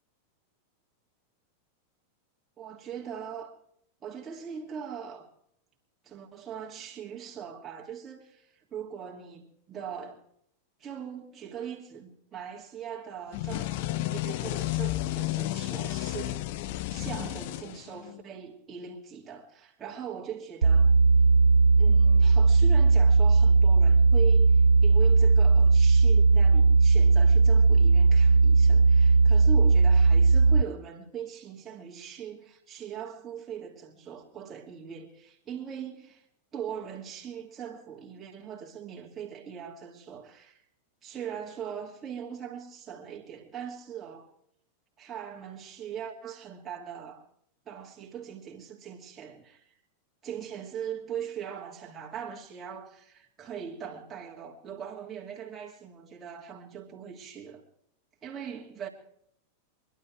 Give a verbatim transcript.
我觉得，我觉得是一个怎么说呢，取舍吧。就是如果你的，就举个例子，马来西亚的政府这边或者政府本身说是下本性收费一零几的，然后我就觉得。嗯，好，虽然讲说很多人会因为这个而去那里选择去政府医院看医生，可是我觉得还是会有人会倾向于去需要付费的诊所或者医院，因为多人去政府医院或者是免费的医疗诊所，虽然说费用上面是省了一点，但是哦，他们需要承担的东西不仅仅是金钱。金钱是不需要我们承担，但我们需要可以等待咯。如果他们没有那个耐心，我觉得他们就不会去了，因为人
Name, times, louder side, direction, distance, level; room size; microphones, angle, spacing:
voice 1, 2.6-3.5 4.0-5.3 6.0-10.2 10.8-21.0 21.8-36.2 36.5-40.6 41.0-44.3 45.0-47.2 47.6-49.7 50.2-57.6 58.2-58.9, right 8 dB, 20° right, 3.0 m, -41 dB
sound 1, 13.3-18.2, left 17 dB, 50° left, 0.7 m, -32 dB
Low Frequency Humming Noise, 20.6-30.6, right 4 dB, 70° right, 0.6 m, -18 dB
25.0 x 11.5 x 4.8 m
figure-of-eight pair, 90°, 0 cm